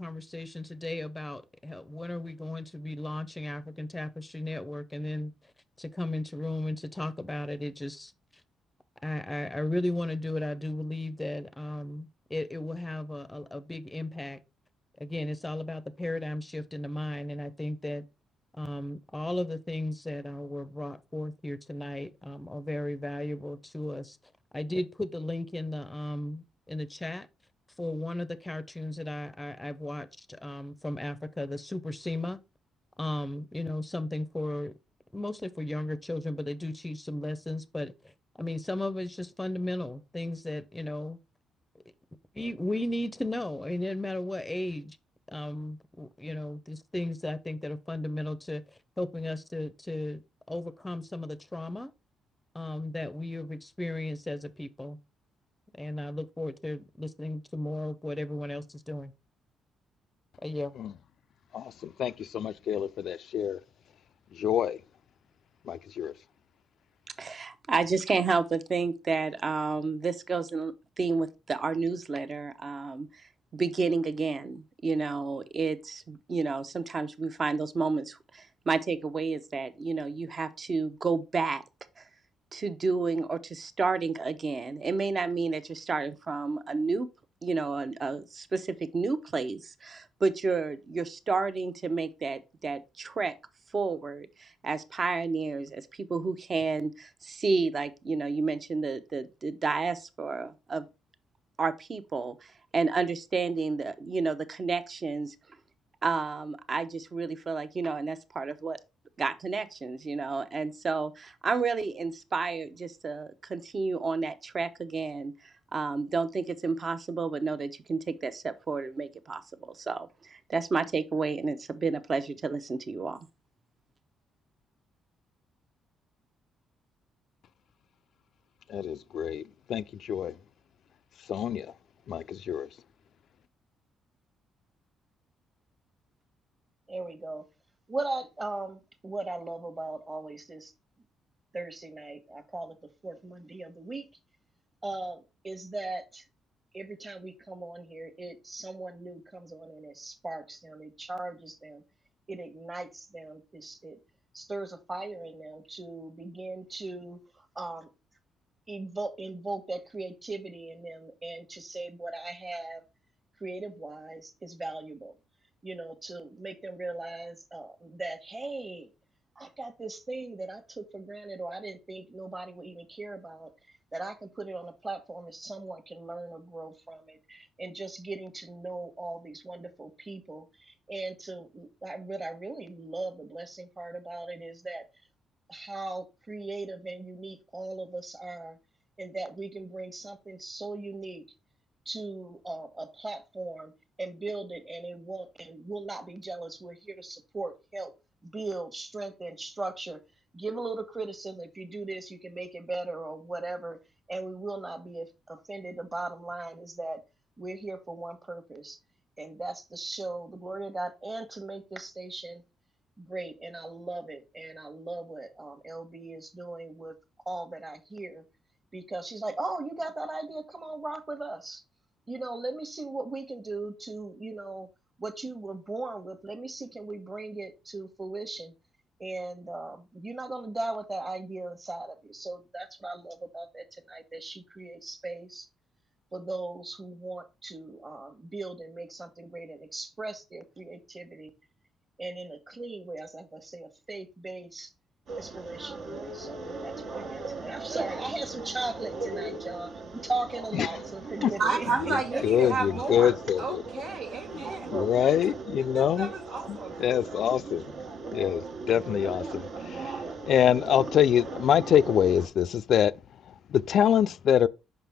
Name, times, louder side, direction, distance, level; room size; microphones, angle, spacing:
voice 1, 0.0-5.3 5.8-8.1 9.0-14.4 15.0-18.0 18.6-24.2 24.5-27.3 27.8-32.4 33.0-34.7 35.1-41.2 42.3-45.0 45.3-50.2 50.5-51.9 52.5-55.0 55.7-59.1 60.4-60.8, left 1 dB, 15° left, 0.6 m, -35 dB
voice 2, 61.5-63.6 64.3-64.8 65.7-66.1 128.7-129.4 129.7-130.3 131.3-131.7 132.1-132.7 250.6-250.7 251.2-251.3 252.2-253.6 254.7-256.1 256.5-257.6 258.1-262.9 263.3-264.5, left 9 dB, 65° left, 0.3 m, -25 dB
voice 3, 67.2-81.6 82.0-82.1 82.5-87.1 87.4-93.3 93.7-100.9 101.6-105.3 106.0-108.8 109.2-115.3 115.7-123.3, right 4 dB, 40° right, 0.7 m, -31 dB
voice 4, 136.9-137.4 137.9-140.7 141.5-142.8 143.0-144.1 144.8-146.2 146.7-151.8 152.3-154.0 154.3-157.9 158.7-162.8 163.4-165.2 165.6-168.9 169.4-173.5 173.9-184.8 185.5-188.6 189.0-191.2 191.8-193.7 194.0-197.9 198.2-200.0 200.3-203.8 204.1-207.0 207.4-208.8 209.2-212.4 213.0-216.9 217.3-218.2 218.7-221.6 222.1-224.7 225.0-228.5 229.0-235.5 236.1-241.3 242.0-244.7 245.2-252.5, right 2 dB, 25° right, 1.2 m, -38 dB
sound 1, 245.1-262.3, right 3 dB, 65° right, 1.2 m, -39 dB
voice 5, 251.4-254.7 255.7-256.7, right 4 dB, 85° right, 1.9 m, -31 dB
5.8 x 5.3 x 3.5 m
cardioid pair, 90°, 0 cm